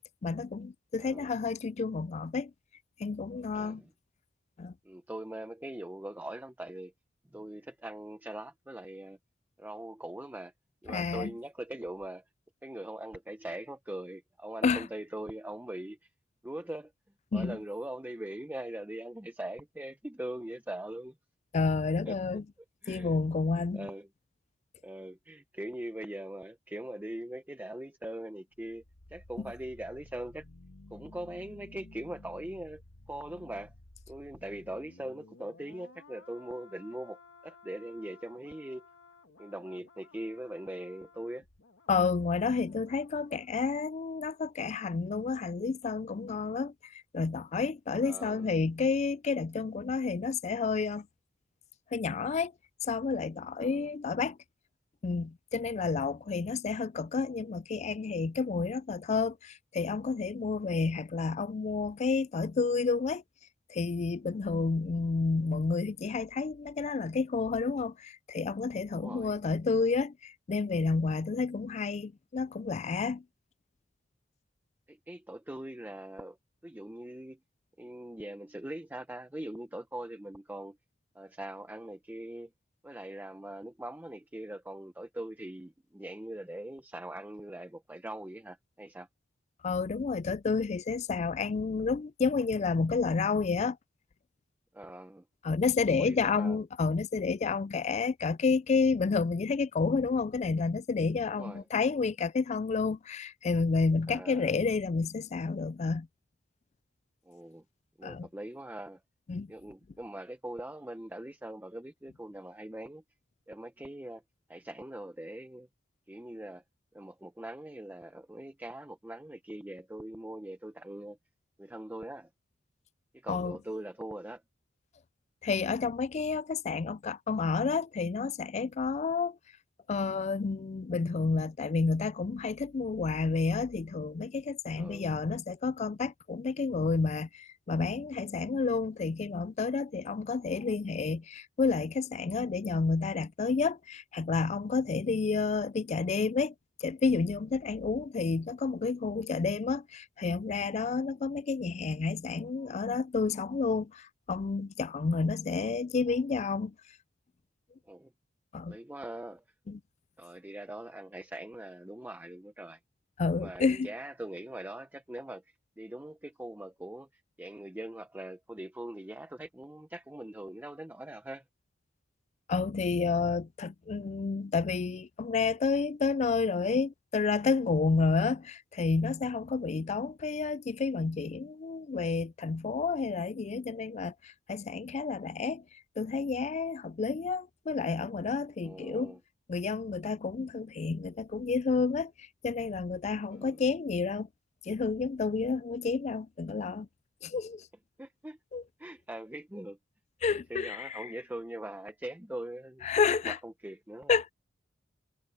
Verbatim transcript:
Mà nó cũng tôi thấy nó hơi hơi chua chua, ngọt ngọt ấy, ăn cũng ngon. À, Ờ, ừm, tôi mê mấy cái vụ gỏi gỏi lắm, tại vì tôi thích ăn salad với lại à, rau củ lắm mà. Nhưng mà tôi à, nhắc lên cái vụ mà cái người không ăn được hải sản mắc cười, ông anh công ty tôi ông bị gút á, mỗi lần rủ ông đi biển hay là đi ăn hải sản cái thấy thương dễ sợ luôn. trời đất ơi, chia buồn cùng anh. Ừ. Ờ, kiểu như bây giờ mà kiểu mà đi mấy cái đảo Lý Sơn hay này kia, chắc cũng phải đi đảo Lý Sơn, chắc cũng có bán mấy cái kiểu mà tỏi ờ, khô đúng không bà? Tôi, tại vì tỏi Lý Sơn nó cũng nổi tiếng á, chắc là tôi mua định mua một ít để đem về cho mấy đồng nghiệp này kia với bạn bè tôi á. Ờ, ngoài đó thì tôi thấy có cả, nó có cả hành luôn á, hành Lý Sơn cũng ngon lắm. Rồi tỏi tỏi Lý Sơn Ờ, thì cái cái đặc trưng của nó thì nó sẽ hơi ờ, hơi nhỏ ấy so với lại ờ, tỏi tỏi Bắc. Ừ. Cho nên là lẩu thì nó sẽ hơi cực á, nhưng mà khi ăn thì cái mùi rất là thơm. Thì ông có thể mua về hoặc là ông mua cái tỏi tươi luôn ấy. Thì bình thường ừm, mọi người thì chỉ hay thấy mấy cái đó là cái khô thôi đúng không, thì ông có thể thử đúng mua rồi. tỏi tươi á, đem về làm quà, tôi thấy cũng hay, nó cũng lạ. Cái, cái tỏi tươi là ví dụ như ừ, về mình xử lý sao ta? Ví dụ như tỏi khô thì mình còn ờ, xào ăn này kia với lại làm ờ, nước mắm này kia, rồi còn tỏi tươi thì dạng như là để xào ăn như là một loại rau vậy hả? Hay sao? Ừ đúng rồi, tỏi tươi thì sẽ xào ăn lúc giống như là một cái lò rau vậy á. Ờ, Ờ, nó sẽ để cho ôi à, ông ờ nó sẽ để cho ông cả cả cái cái bình thường mình chỉ thấy cái củ thôi đúng không, cái này là nó sẽ để cho đúng rồi. ông thấy nguyên cả cái thân luôn. Thì mình về mình cắt cái À, rễ đi là mình sẽ xào được à. ồ, Ờ, hợp lý quá ha. ừ. Nhưng nhưng mà cái khu đó bên đảo Lý Sơn, bà có biết cái khu nào mà hay bán cho mấy cái ờ, hải sản rồi để kiểu như là mực một nắng hay là mấy cá một nắng này kia, về tôi mua về tôi tặng người thân tôi á, chứ còn Ờ, đồ tươi là thua rồi đó. thì ở trong mấy cái khách sạn ông có- ông ở đó thì nó sẽ có ờ, bình thường là tại vì người ta cũng hay thích mua quà về á, thì thường mấy cái khách sạn bây Ừ, giờ nó sẽ có contact của mấy cái người mà mà bán hải sản đó luôn. Thì khi mà ông tới đó thì ông có thể liên hệ với lại khách sạn á, để nhờ người ta đặt tới giúp, hoặc là ông có thể đi ờ, đi chợ đêm ấy. Chợ- ví dụ như ông thích ăn uống thì nó có một cái khu chợ đêm á, thì ông ra đó nó có mấy cái nhà hàng hải sản ở đó tươi sống luôn, ông chọn rồi nó sẽ chế biến cho ông. ừ, hợp Ờ, lý quá ha. Rồi đi ra đó là ăn hải sản là đúng bài luôn đó trời. Nhưng ừ. mà giá tôi nghĩ ngoài đó chắc nếu mà đi đúng cái khu mà của dạng người dân hoặc là khu địa phương thì giá tôi thấy cũng chắc cũng bình thường chứ đâu đến nỗi nào ha. Ừ thì ờ, thật ừm, tại vì ông ra tới tới nơi rồi ấy, tới ra tới nguồn rồi á, thì nó sẽ không có bị tốn cái ờ, chi phí vận chuyển về thành phố hay là cái gì á, cho nên là hải sản khá là rẻ, tôi thấy giá hợp lý á. Với lại ở ngoài đó thì kiểu Ừ, người dân người ta cũng thân thiện, người ta cũng dễ thương á, cho nên là người ta không có ừ. chém nhiều đâu, dễ thương giống tôi á, không có chém đâu, đừng có lo. Ai biết được, nhiều khi họ không dễ thương như bà chém tôi, mặt không kịp nữa.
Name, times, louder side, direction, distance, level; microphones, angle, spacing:
voice 1, 0.2-2.5 3.0-3.8 4.6-4.7 10.9-11.3 14.6-14.9 17.3-17.6 21.5-22.5 22.9-23.9 29.4-29.5 41.9-51.1 51.9-52.5 52.8-54.4 55.0-63.2 63.7-73.2 89.6-93.8 95.4-106.1 108.0-108.3 109.3-109.5 123.3-123.6 125.4-129.4 129.9-146.5 146.8-156.7 158.5-158.8 159.7-159.8 163.2-163.9 172.5-185.6 186.0-189.2 189.5-194.3 194.6-196.9 197.2-197.7 198.5-198.6 200.2-201.1 202.8-203.4 204.1-204.3, left 4 dB, 35° left, 0.3 m, -30 dB
voice 2, 1.0-1.3 3.5-3.9 4.8-6.9 7.3-9.2 9.6-10.5 10.8-12.2 12.6-16.0 16.4-16.9 17.3-21.1 22.0-22.2 22.8-23.2 23.5-24.1 24.8-28.8 29.1-30.4 30.9-32.8 33.1-33.7 34.1-38.9 39.4-41.4 48.0-48.5 53.6-53.9 68.9-69.3 74.9-76.4 76.6-77.4 77.8-80.8 81.1-82.5 82.8-89.1 94.7-95.2 95.9-96.6 101.3-101.6 104.1-104.6 107.3-107.6 108.0-109.0 109.5-113.0 113.5-114.2 114.5-115.7 116.1-116.6 116.9-121.2 121.6-122.3 123.1-124.4 134.8-135.1 157.9-158.1 158.7-159.4 160.2-162.8 163.4-165.4 165.8-171.4 188.6-189.2 193.3-193.6 198.0-198.4 198.8-199.8 200.3-202.9 203.2-204.3, right 1 dB, 10° right, 0.8 m, -42 dB
sound 1, 28.5-43.5 43.8-43.9, left 2 dB, 85° left, 1.4 m, -55 dB
head